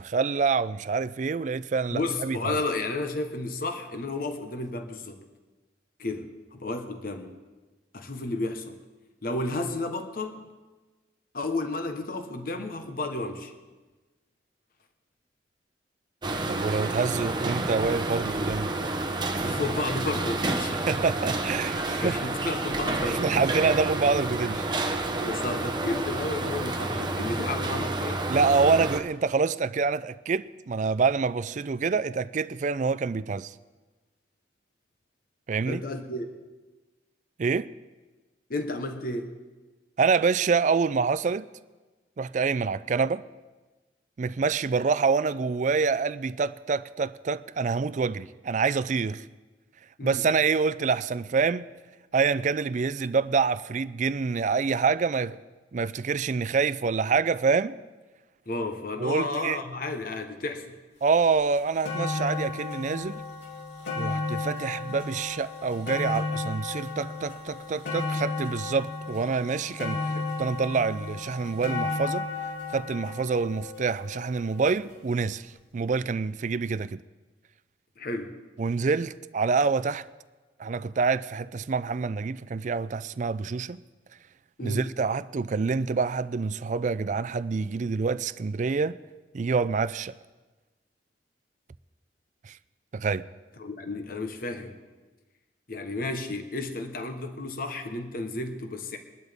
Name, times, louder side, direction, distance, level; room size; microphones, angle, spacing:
voice 1, 0.0-2.5 16.5-18.7 19.4-19.5 20.9-22.2 23.0-24.7 28.3-33.5 35.5-35.8 37.4-37.7 40.0-41.5 42.2-43.2 44.2-49.3 50.0-51.7 52.1-55.4 55.7-57.8 59.0-59.6 61.0-63.2 64.0-72.3 72.7-77.0 78.6-80.0 80.6-83.8 84.6-89.0 89.3-90.1 92.4-92.6 92.9-93.3, right 5 dB, 40° right, 0.4 m, -26 dB
voice 2, 1.9-5.2 6.0-7.4 7.9-8.8 9.2-10.4 11.3-13.5 19.4-20.9 22.0-23.2 25.2-28.3 35.7-36.3 38.5-39.3 50.0-50.2 58.5-60.8 70.0-70.2 78.0-78.4 84.6-84.9 93.6-94.8 95.7-99.0, left 2 dB, 50° left, 1.1 m, -32 dB
sound 1, 16.2-29.0, right 2 dB, 25° right, 0.8 m, -29 dB
sound 2, 61.1-61.2 61.6-74.7 75.5-75.6, left 3 dB, 70° left, 3.0 m, -34 dB
22.0 x 12.0 x 3.6 m
head